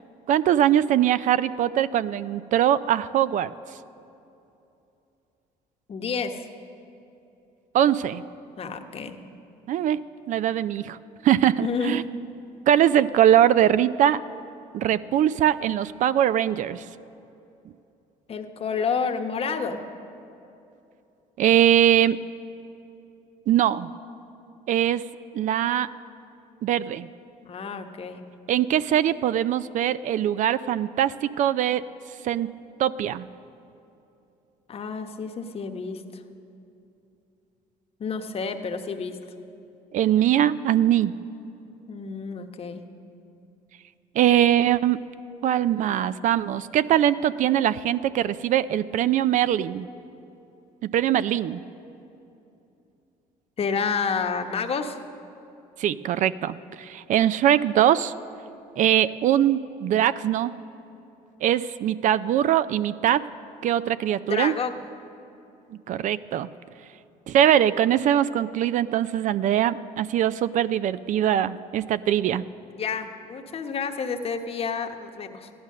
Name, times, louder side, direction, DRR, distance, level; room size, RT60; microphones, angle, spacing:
voice 1, 0.3-3.5 7.7-8.2 9.7-10.0 10.3-11.0 11.2-12.0 12.7-14.2 14.7-16.8 21.4-22.2 23.5-23.9 24.7-25.0 25.3-25.9 26.6-27.1 28.5-31.8 32.2-32.5 32.8-33.3 39.9-41.1 44.2-45.0 45.4-49.9 50.8-51.6 55.8-58.1 58.8-60.5 61.4-63.2 63.6-64.5 65.9-66.5 67.3-72.4, right 11 dB, 55° right, 15 dB, 0.4 m, -22 dB
voice 2, 5.9-6.5 8.6-9.2 11.6-12.0 18.3-19.8 27.4-28.2 34.7-36.2 38.0-39.2 41.9-42.8 53.6-55.0 64.3-64.9 72.7-75.5, left 5 dB, 40° left, 6 dB, 1.0 m, -29 dB
14.5 x 11.0 x 6.5 m, 2.8 s
cardioid pair, 95°, 15 cm